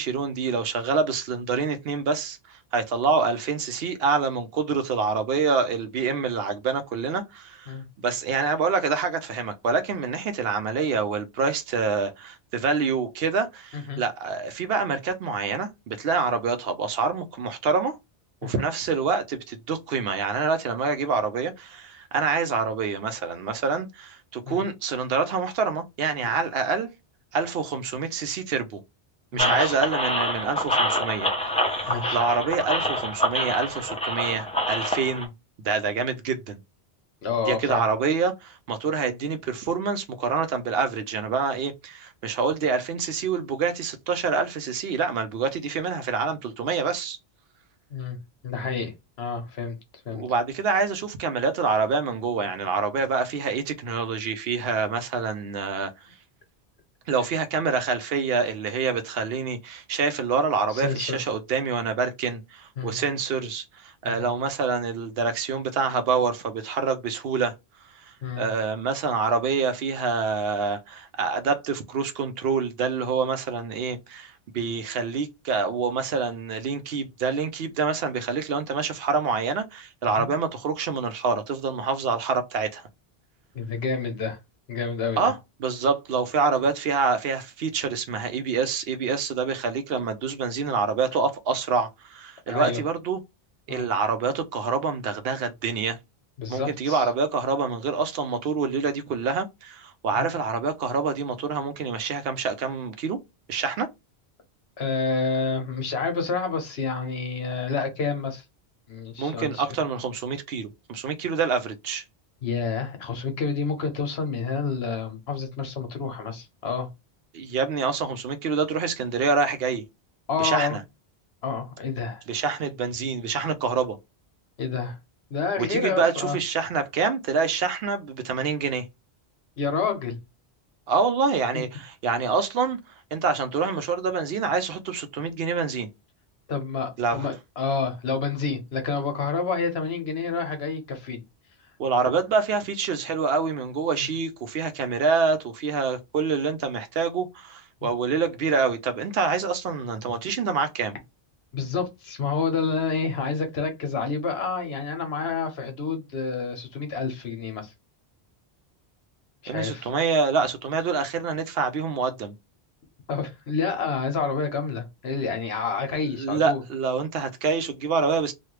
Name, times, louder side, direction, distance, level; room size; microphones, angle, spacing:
voice 1, 0.0-18.0 18.4-26.9 27.3-28.8 29.3-35.3 35.6-36.6 37.5-47.2 50.1-55.9 57.1-67.5 68.0-82.8 85.2-93.2 93.7-96.0 96.5-103.2 103.5-103.9 109.2-112.0 117.3-119.8 120.4-120.8 122.3-124.0 125.6-128.8 130.9-132.8 133.1-135.9 137.0-137.3 141.8-151.0 159.5-162.3 166.2-168.3, right 5 dB, 70° right, 0.8 m, -26 dB
voice 2, 29.3-29.8 31.9-32.2 37.2-37.8 47.9-48.2 48.4-49.8 50.1-50.3 60.7-61.2 62.8-63.0 64.1-64.3 68.2-68.5 80.2-80.3 83.5-84.4 84.7-85.3 92.5-92.8 93.7-93.8 96.4-97.0 100.2-100.3 104.8-108.4 108.9-109.7 112.4-116.9 120.3-120.8 121.4-122.2 124.6-125.0 125.3-126.4 129.6-130.2 131.5-131.6 136.5-141.2 147.8-147.9 151.5-157.7 159.4-159.9 163.1-166.6, left 5 dB, 75° left, 1.1 m, -28 dB
sound 1, 29.4-35.3, equal, 10° left, 0.4 m, -26 dB
3.2 x 2.3 x 3.0 m
omnidirectional pair, 1.1 m